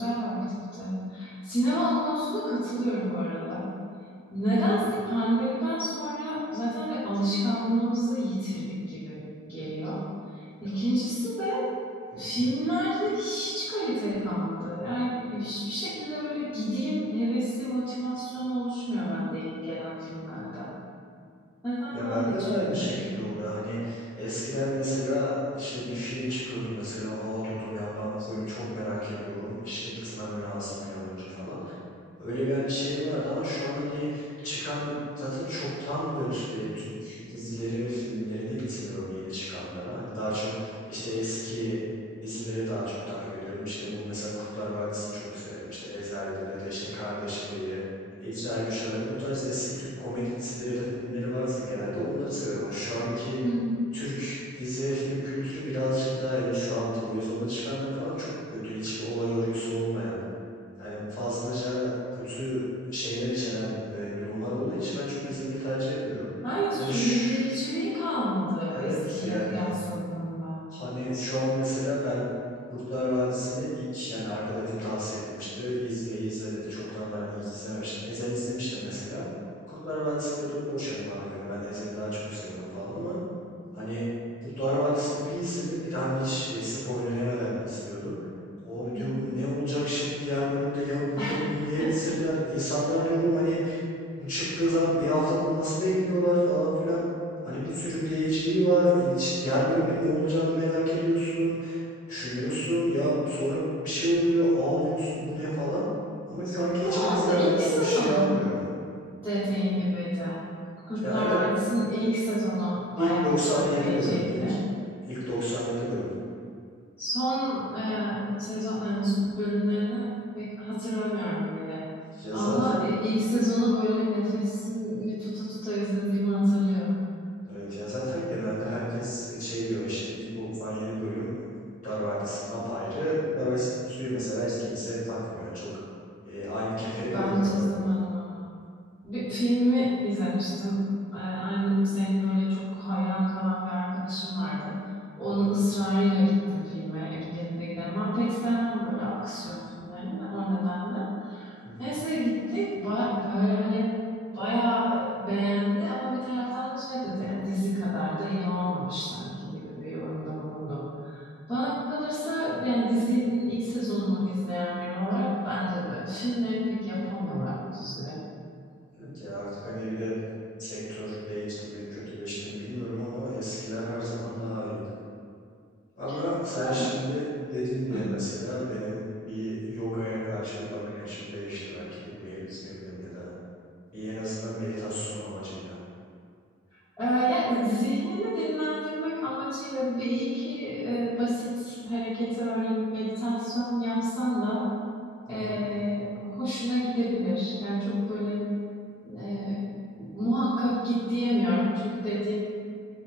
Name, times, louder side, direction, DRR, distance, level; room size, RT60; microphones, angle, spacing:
voice 1, 0.0-3.6 4.3-10.0 10.6-11.6 12.1-20.7 21.6-23.1 53.4-53.7 66.4-70.6 88.9-89.2 91.2-91.4 91.8-91.9 106.8-107.5 107.7-108.3 109.2-110.4 110.9-113.5 113.8-114.6 117.0-120.1 120.4-121.8 122.3-127.0 136.9-138.4 139.0-140.8 141.1-144.7 145.2-153.9 154.3-168.2 176.6-176.9 177.9-178.1 187.0-194.6 195.3-198.4 199.0-199.7 200.0-202.4, equal, 10° left, -17 dB, 0.8 m, -28 dB
voice 2, 12.1-12.4 21.9-31.7 32.2-41.8 42.1-47.8 48.2-53.4 53.9-60.2 60.8-62.6 62.9-66.3 66.8-67.4 68.7-69.7 70.7-72.2 72.7-79.3 79.7-83.2 83.7-84.1 84.4-88.3 88.6-93.8 94.1-97.0 97.4-105.9 106.3-108.7 111.0-111.4 113.0-114.4 115.0-116.1 122.1-122.9 127.5-131.3 131.8-135.8 136.2-137.7 145.3-145.4 151.6-152.0 168.9-170.1 170.6-174.8 176.0-183.3 183.9-185.8 195.3-195.6, equal, 40° left, -12 dB, 1.5 m, -30 dB
4.2 x 2.1 x 2.4 m, 2.2 s
head